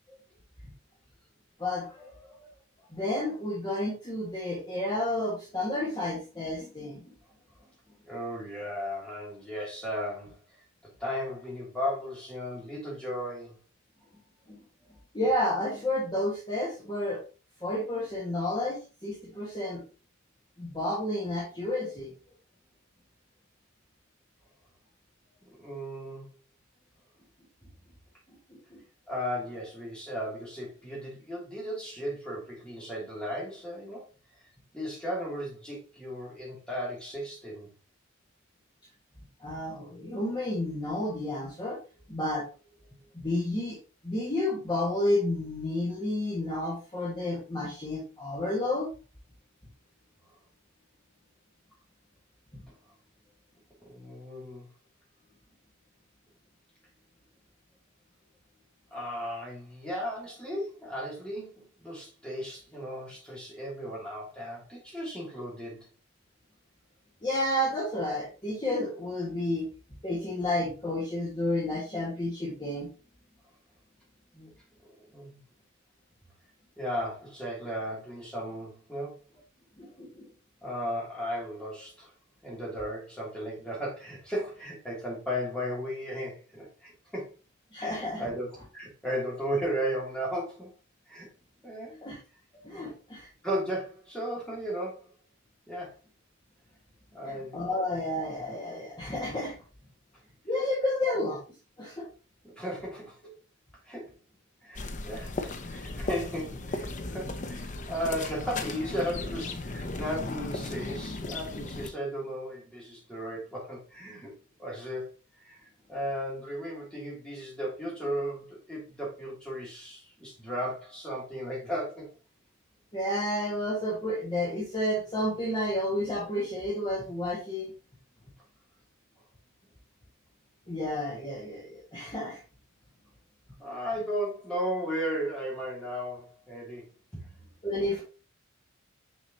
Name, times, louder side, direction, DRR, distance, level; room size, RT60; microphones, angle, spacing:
voice 1, 1.6-2.5 2.9-7.0 14.5-14.6 15.1-17.2 17.6-19.8 20.6-22.1 28.5-28.8 39.4-41.8 42.1-42.5 43.1-43.8 44.0-48.9 52.5-52.6 67.2-69.7 70.0-72.9 79.8-80.3 87.7-88.3 92.0-92.2 92.6-93.3 97.5-99.5 100.4-101.4 101.8-102.1 122.9-127.7 130.7-132.4 137.6-138.0, left 1 dB, 20° left, -5 dB, 1.6 m, -31 dB
voice 2, 8.1-10.6 11.0-13.6 25.6-26.3 29.1-34.1 34.7-37.7 53.9-54.7 58.9-65.9 74.3-74.5 75.1-75.4 76.8-79.2 80.6-82.1 82.4-87.3 87.8-90.7 91.1-91.3 91.6-92.0 93.4-95.1 95.7-95.9 97.1-97.6 101.1-101.4 102.4-103.2 103.8-104.1 104.6-114.3 114.6-122.1 133.6-136.9 137.1-137.3, equal, 5° left, -5 dB, 2.8 m, -35 dB
sound 1, 104.7-111.9, left 2 dB, 40° left, 0.7 m, -36 dB
6.4 x 5.5 x 2.9 m, 0.34 s
head